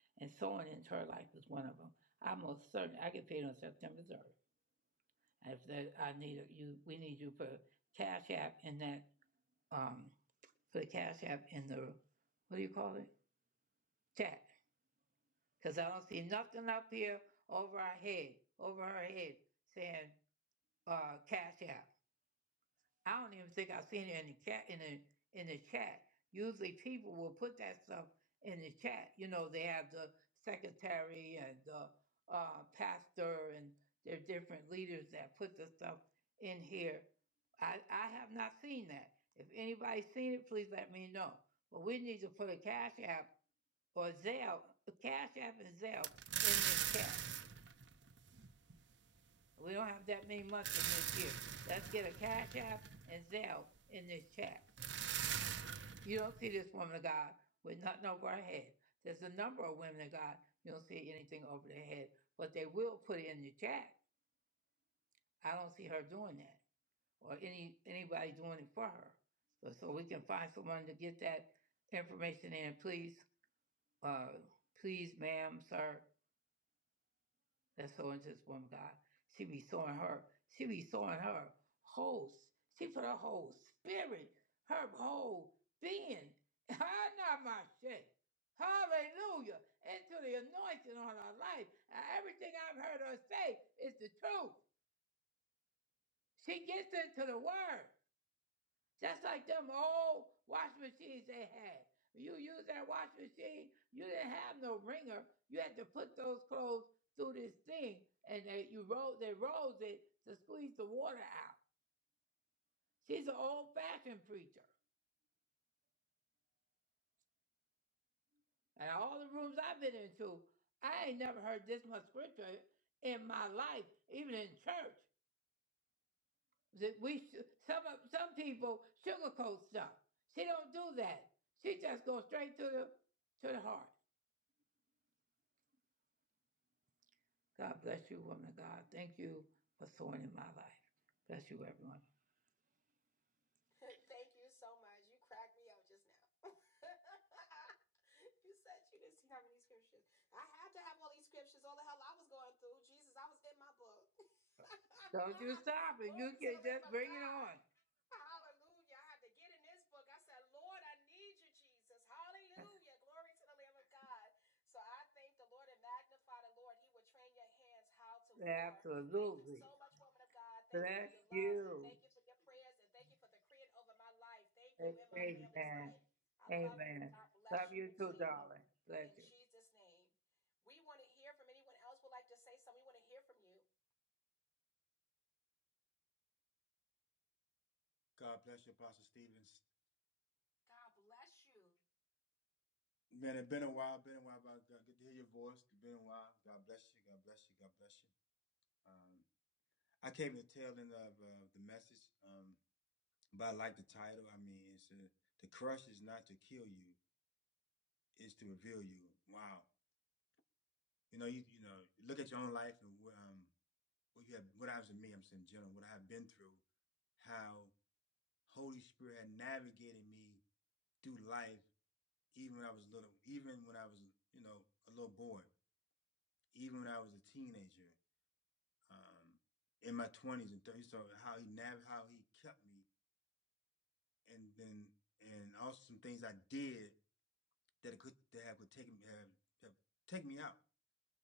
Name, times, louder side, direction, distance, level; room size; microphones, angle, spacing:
voice 1, 0.2-1.9 2.2-4.3 5.4-7.6 7.9-9.0 9.7-10.1 10.7-12.0 12.5-13.1 14.2-14.6 15.6-19.4 19.8-20.1 20.9-21.8 23.0-25.0 25.3-26.0 26.3-28.1 28.4-30.1 30.4-31.9 32.3-33.7 34.0-36.0 36.4-37.1 37.6-39.1 39.4-41.4 41.7-43.3 43.9-44.7 45.0-46.1 46.4-47.2 49.6-54.6 56.0-57.4 57.6-58.7 59.0-60.4 60.6-62.1 62.4-63.9 65.4-66.5 67.2-69.1 69.6-71.5 71.9-73.2 74.0-76.1 77.8-79.0 79.3-81.5 81.8-82.4 82.8-83.6 83.8-84.3 84.7-85.5 85.8-86.3 86.7-88.0 88.6-94.5 96.4-97.9 99.0-101.8 102.1-106.9 107.2-110.0 110.3-111.6 113.1-114.5 118.8-120.4 120.8-122.6 123.0-124.9 126.7-129.9 130.3-131.3 131.6-132.9 133.4-133.9 137.6-139.5 139.8-140.8 141.3-142.0 155.1-157.5 168.4-169.6 170.7-171.9 174.8-175.9 176.5-177.1 177.5-179.3, right 3 dB, 45° right, 1.0 m, -45 dB
FP Burial In Wooden Coffin, 46.0-48.7 50.2-53.3 54.4-54.5 54.8-56.6, right 10 dB, 65° right, 1.0 m, -41 dB
voice 2, 143.7-147.8 148.0-157.5 158.1-168.8 169.2-169.3 169.6-170.8 171.1-176.0 176.4-177.7 178.1-178.3 179.0-180.1 180.6-183.6 190.7-191.7, left 1 dB, 15° left, 2.5 m, -61 dB
voice 3, 188.2-189.6 193.1-198.0 198.8-199.2 200.0-202.5 203.3-205.1 205.4-206.9 208.2-209.6 211.1-213.5 214.2-216.6 217.2-217.7 218.5-220.4 221.0-221.6 222.3-225.5 226.5-227.9 228.9-229.4 229.8-232.8 234.3-234.9 235.2-236.9 237.8-239.4 239.6-239.7 240.1-240.6, left 2 dB, 65° left, 1.0 m, -52 dB
22.0 x 8.0 x 4.2 m
head